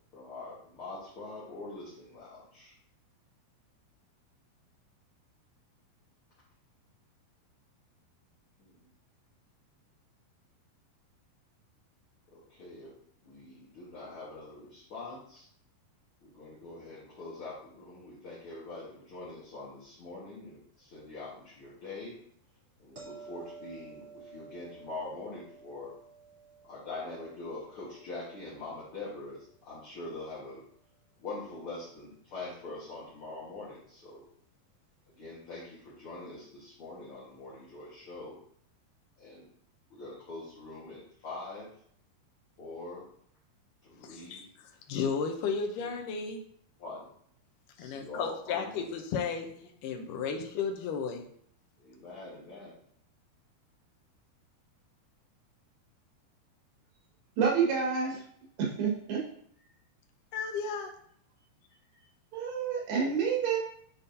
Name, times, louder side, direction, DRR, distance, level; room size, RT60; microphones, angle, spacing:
voice 1, 0.1-2.7 8.6-8.8 12.3-12.9 13.2-15.5 16.2-22.2 22.8-25.9 26.6-30.6 31.2-34.2 35.2-38.4 39.2-39.5 39.9-41.7 42.6-43.0 43.8-44.5 45.8-45.9 46.8-47.1 47.8-48.8 51.8-52.7, left 2 dB, 50° left, -7 dB, 1.7 m, -43 dB
sound 1, 23.0-29.9 35.2-35.4, right 5 dB, 55° right, 0.9 m, -53 dB
voice 2, 44.1-46.4 47.8-49.5 49.8-51.2 60.3-60.9, left 5 dB, 75° left, 4 dB, 2.2 m, -34 dB
voice 3, 57.4-58.2 58.6-59.2 62.3-63.6, right 6 dB, 85° right, -4 dB, 3.8 m, -28 dB
10.5 x 4.1 x 2.7 m, 0.65 s
omnidirectional pair, 4.3 m